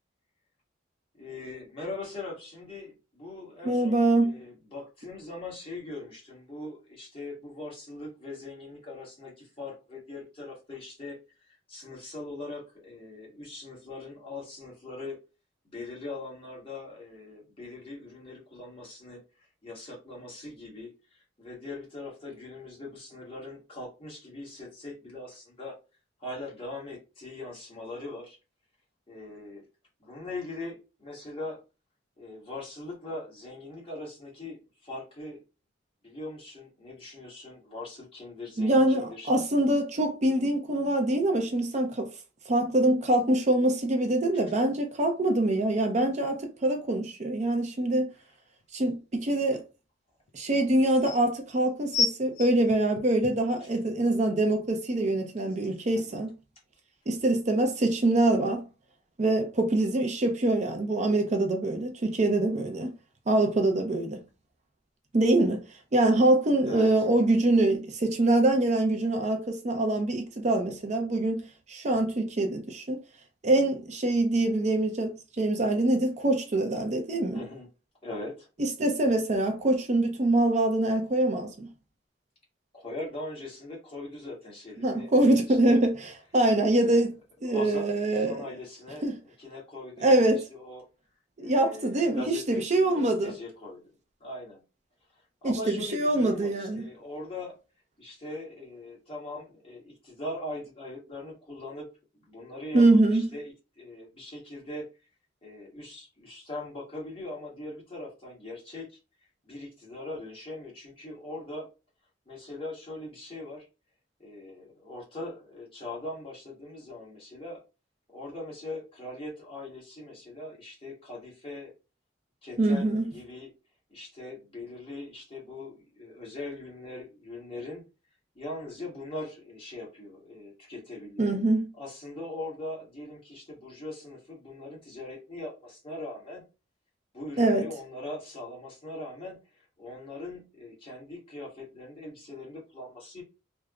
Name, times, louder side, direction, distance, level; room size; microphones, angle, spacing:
voice 1, 1.2-15.2 15.6-25.7 26.2-28.4 29.1-29.6 30.0-31.6 32.2-35.4 36.0-39.3 44.3-44.4 53.6-53.8 55.9-56.2 62.2-62.5 66.6-67.1 77.3-77.7 78.0-78.5 82.7-85.8 86.7-87.0 87.5-90.8 91.4-93.9 94.2-94.6 95.4-97.6 98.0-101.9 102.2-102.9 103.1-104.9 105.4-109.0 109.4-111.7 112.3-113.6 114.2-117.6 118.1-121.7 122.4-123.5 123.9-127.8 128.3-131.3 131.8-136.4 137.1-143.2, left 2 dB, 30° left, 1.4 m, -41 dB
voice 2, 3.6-4.3 38.6-42.1 42.5-48.1 48.7-49.6 50.3-56.3 57.1-58.6 59.2-62.9 63.3-64.2 65.1-65.6 65.9-73.0 73.4-77.4 78.6-81.7 84.8-87.1 87.4-88.5 89.0-89.2 90.0-90.4 91.4-93.3 95.4-96.8 102.7-103.2 122.6-123.0 131.2-131.7 137.4-137.7, right 2 dB, 40° right, 0.5 m, -24 dB
sound 1, 48.6-48.7 50.3-50.4 50.7-51.2 51.9-53.5 54.2-54.3, left 4 dB, 80° left, 0.8 m, -30 dB
3.4 x 2.0 x 3.5 m
head